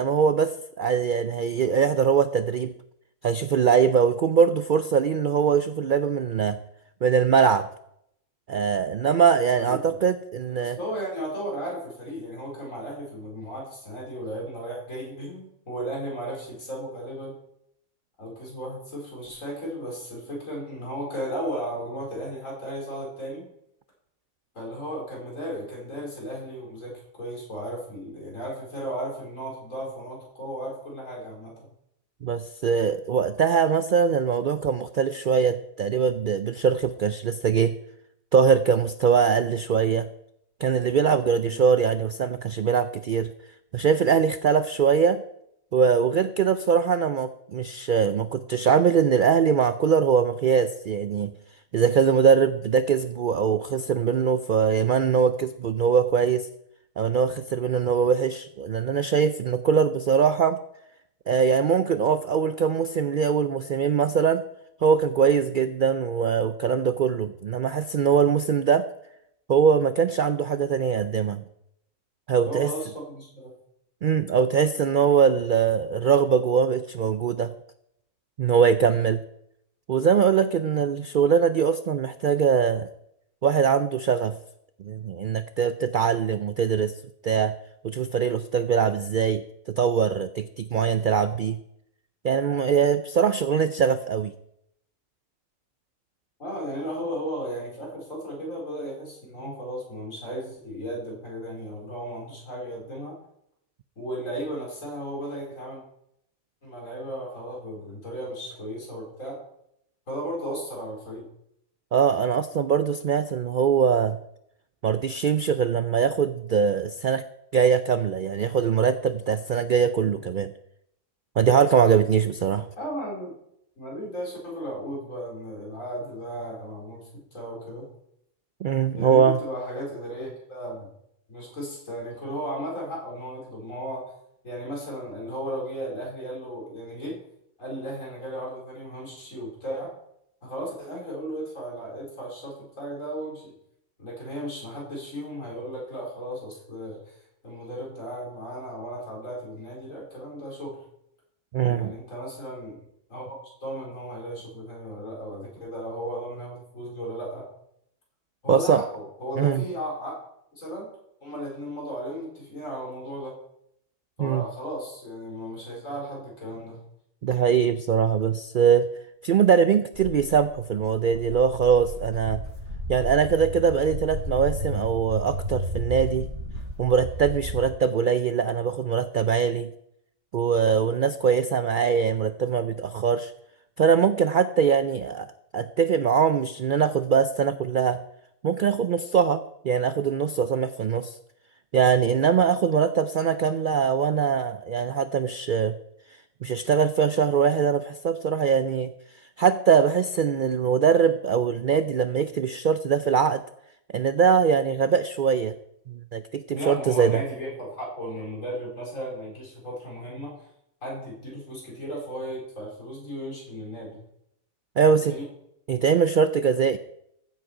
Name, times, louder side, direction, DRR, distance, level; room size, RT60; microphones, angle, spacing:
voice 1, 0.0-2.7 3.2-6.6 7.0-7.7 8.5-10.8 32.2-37.8 38.3-40.1 40.6-43.3 43.7-45.2 45.7-51.3 51.7-56.5 57.0-60.6 61.3-64.4 64.8-68.9 69.5-71.4 72.3-72.7 74.0-77.5 78.4-79.2 79.9-82.9 83.4-84.4 84.8-86.9 87.2-87.5 87.8-89.4 89.7-91.6 92.2-94.3 111.9-114.2 114.8-117.2 117.5-120.5 121.4-122.7 128.6-129.4 151.5-151.9 158.5-158.8 159.4-159.6 164.2-164.4 167.2-168.9 169.2-172.4 172.9-176.3 176.8-179.7 180.3-183.3 183.8-185.3 185.5-188.0 188.4-191.2 191.7-195.8 196.4-198.9 199.4-203.4 203.9-205.5 205.9-207.2 214.8-215.1 215.7-216.8, right 7 dB, 90° right, 12 dB, 0.4 m, -22 dB
voice 2, 9.5-10.0 10.4-17.3 18.2-23.4 24.5-31.7 41.3-41.6 72.4-73.5 78.5-78.7 96.4-103.1 104.0-105.8 106.6-109.4 110.1-111.2 120.1-120.2 122.8-123.3 123.8-127.0 127.3-127.9 128.9-130.9 131.3-134.0 134.4-137.2 137.6-139.9 140.4-143.5 144.0-147.2 147.4-150.8 151.6-152.8 153.1-153.4 153.6-157.5 158.4-160.2 160.6-160.9 161.2-163.3 164.2-166.8 173.6-173.8 206.5-210.5 210.8-214.0 214.8-215.3, equal, 65° left, -3 dB, 4.9 m, -35 dB
Walk footsteps, 169.9-177.6, equal, 70° right, 4.9 m, -33 dB
14.5 x 7.7 x 4.9 m, 0.76 s
omnidirectional pair, 1.5 m